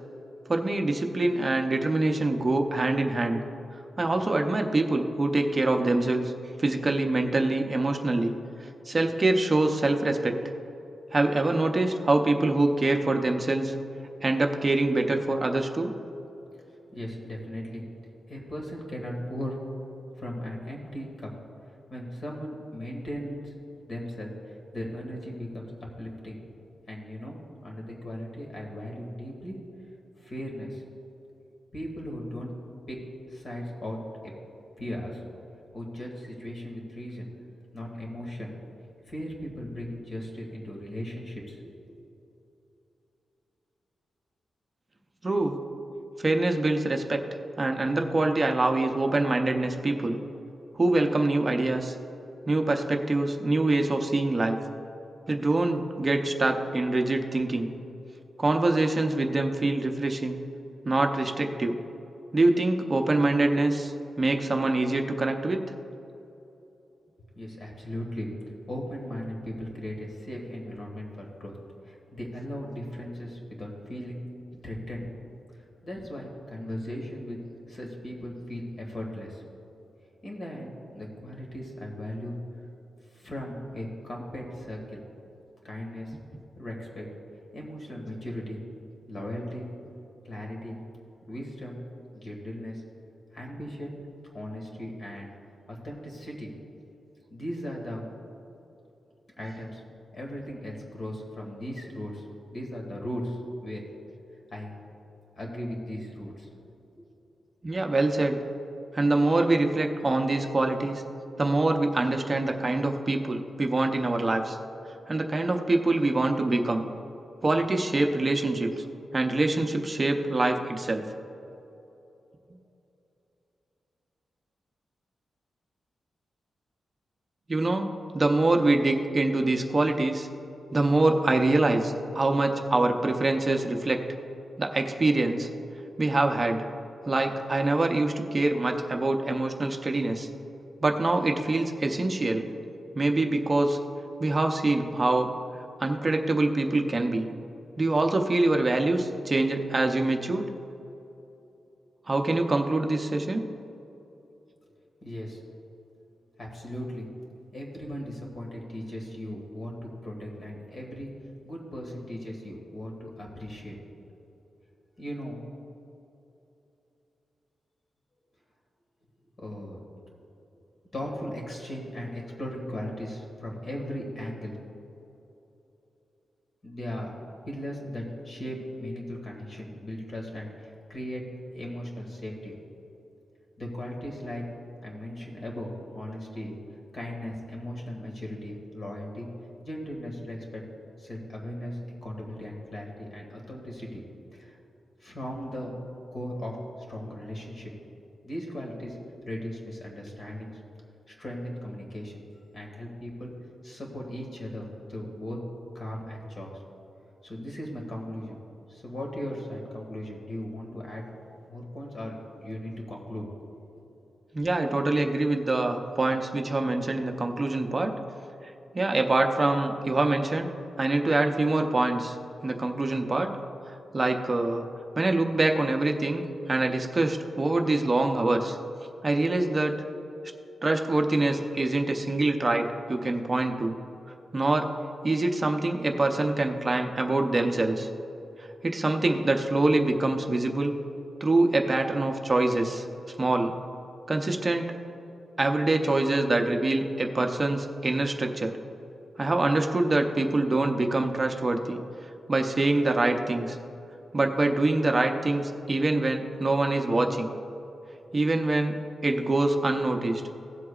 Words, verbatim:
For me, discipline and determination go hand in hand. I also admire people who take care of themselves physically, mentally, emotionally. Self care shows self respect. Have you ever noticed how people who care for themselves end up caring better for others too? Yes, definitely. A person cannot pour from an empty cup. When someone maintains themselves, their energy becomes uplifting. And you know, another quality I value deeply, fairness. People who don't pick sides out of fears, who judge situation with reason, not emotion. Fair people bring justice into relationships. True. Fairness builds respect. And another quality I love is open mindedness people who welcome new ideas, new perspectives, new ways of seeing life. They don't get stuck in rigid thinking. Conversations with them feel refreshing, not restrictive. Do you think open mindedness makes someone easier to connect with? Yes, absolutely. Open minded people create a safe environment for growth. They allow differences without feeling threatened. That's why conversation with such people feel effortless. In the end, the qualities I value from a compact circle, kindness, respect, emotional maturity, loyalty, clarity, wisdom, gentleness, ambition, honesty, and authenticity. These are the items. Everything else grows from these roots. These are the roots where I agree with these roots. Yeah, well said. And the more we reflect on these qualities, the more we understand the kind of people we want in our lives and the kind of people we want to become. Qualities shape relationships, and relationships shape life itself. You know, the more we dig into these qualities, the more I realize how much our preferences reflect the experience we have had. Like, I never used to care much about emotional steadiness, but now it feels essential. Maybe because we have seen how unpredictable people can be. Do you also feel your values changed as you matured? How can you conclude this session? Yes, absolutely. Everyone disappointed teaches you what to protect, and every good person teaches you what to appreciate. You know, uh, thoughtful exchange and exploring qualities from every angle. They are pillars that shape meaningful connection, build trust, and create emotional safety. The qualities like I mentioned above honesty, kindness, emotional maturity, loyalty, gentleness, respect, self awareness, accountability, and clarity and authenticity form the core of strong relationship. These qualities reduce misunderstandings, strengthen communication, and help people support each other through both calm and chaos. So this is my conclusion. So what your side conclusion? Do you want to add more points or you need to conclude? Yeah, I totally agree with the points which you have mentioned in the conclusion part. Yeah, apart from you have mentioned, I need to add few more points in the conclusion part. Like uh, when I look back on everything and I discussed over these long hours, I realized that trustworthiness isn't a single trait you can point to, nor is it something a person can claim about themselves. It's something that slowly becomes visible through a pattern of choices, small, consistent, everyday choices that reveal a person's inner structure. I have understood that people don't become trustworthy by saying the right things, but by doing the right things even when no one is watching, even when it goes unnoticed.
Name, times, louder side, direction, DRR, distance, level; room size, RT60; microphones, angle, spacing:
voice 1, 0.5-3.4 4.0-6.3 6.6-8.3 8.9-10.4 11.1-13.7 14.2-15.9 45.2-45.6 46.2-47.2 47.6-50.2 50.8-51.9 52.5-54.6 55.3-57.7 58.4-60.4 60.8-61.8 62.3-65.6 107.6-108.4 108.9-111.0 111.4-114.6 115.1-116.8 117.4-118.8 119.1-121.0 127.5-130.3 130.7-134.0 134.6-135.5 136.0-136.6 137.0-140.3 140.8-142.4 142.9-143.8 144.2-145.3 145.8-147.3 147.8-150.4 152.1-153.4 214.3-217.9 218.7-220.5 220.8-222.2 222.4-223.3 223.9-224.7 225.0-228.6 229.0-229.8 230.6-233.8 234.3-234.7 235.0-237.9 238.6-240.7 241.2-242.8 243.2-243.5 244.1-244.7 245.4-248.6 249.2-251.8 252.3-253.6 254.1-257.3 258.1-258.8 259.0-260.2, right 2 dB, 25° right, 4 dB, 0.7 m, -25 dB
voice 2, 16.6-17.9 18.3-19.6 20.2-21.3 21.9-23.5 23.9-26.4 26.9-29.6 30.2-30.8 31.7-32.5 32.9-33.0 33.3-34.4 34.8-35.2 35.7-37.3 37.7-38.5 39.1-42.0 67.4-68.3 68.7-71.6 71.8-74.3 74.6-75.1 75.5-77.4 77.7-79.4 80.2-82.4 83.1-85.0 85.6-86.1 86.6-87.1 87.5-88.6 89.1-89.7 90.2-90.8 91.3-91.8 92.1-92.8 93.3-94.0 94.3-95.3 95.7-96.5 97.3-98.1 99.4-99.8 100.1-102.3 102.5-103.8 104.5-104.8 105.4-106.5 106.9-107.1 155.0-155.4 156.4-157.1 157.5-161.1 161.4-163.8 165.0-165.4 169.4-169.8 170.9-174.6 176.6-177.1 177.5-181.2 181.5-182.5 183.6-184.4 184.8-186.5 186.9-189.3 189.6-190.6 191.0-194.0 194.3-194.6 195.0-195.7 196.1-196.6 196.9-197.7 198.2-199.0 199.2-200.6 201.1-202.2 202.5-203.3 203.6-205.4 205.7-206.6 207.2-208.4 208.7-211.0 211.5-213.3, equal, 40° left, 0 dB, 2.0 m, -37 dB
17.0 x 7.7 x 2.4 m, 2.9 s
wide cardioid pair, 155°, 0 cm